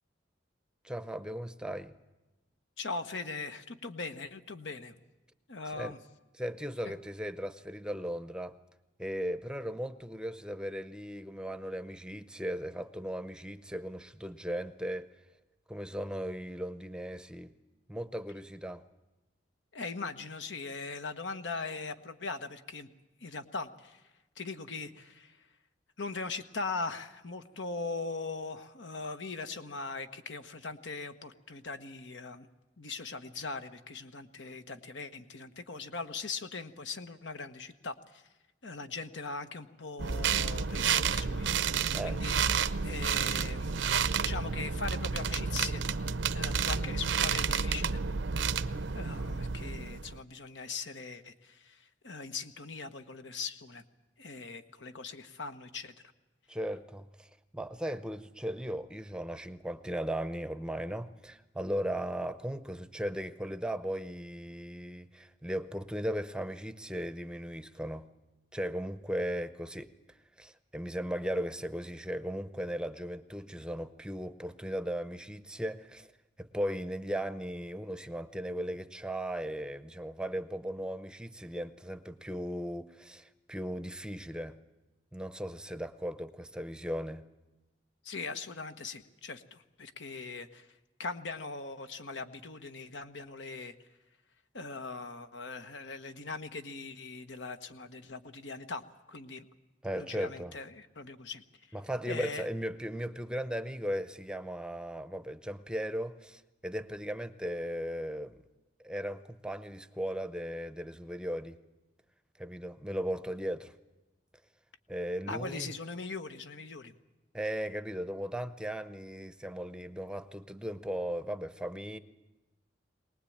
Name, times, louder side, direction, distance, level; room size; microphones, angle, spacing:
voice 1, 0.8-1.9 5.7-5.9 6.4-8.6 9.0-15.1 15.7-17.5 17.9-18.8 41.9-42.2 56.5-68.1 68.5-69.9 70.4-76.1 76.4-84.6 85.1-87.2 99.8-100.6 101.7-108.4 108.8-111.6 112.4-113.7 114.9-115.7 117.3-122.0, equal, 5° right, 0.8 m, -37 dB
voice 2, 2.8-4.9 5.5-6.0 19.7-22.9 23.2-24.0 24.4-25.5 26.0-32.5 32.8-38.2 38.6-42.4 42.8-43.8 44.2-48.0 48.6-48.7 48.9-53.8 54.2-56.0 88.0-90.7 91.0-93.7 94.5-99.5 100.0-101.7 102.1-102.5 115.3-117.0, left 4 dB, 75° left, 1.2 m, -40 dB
sound 1, 40.0-50.2, right 6 dB, 75° right, 0.7 m, -30 dB
23.0 x 19.5 x 8.7 m
head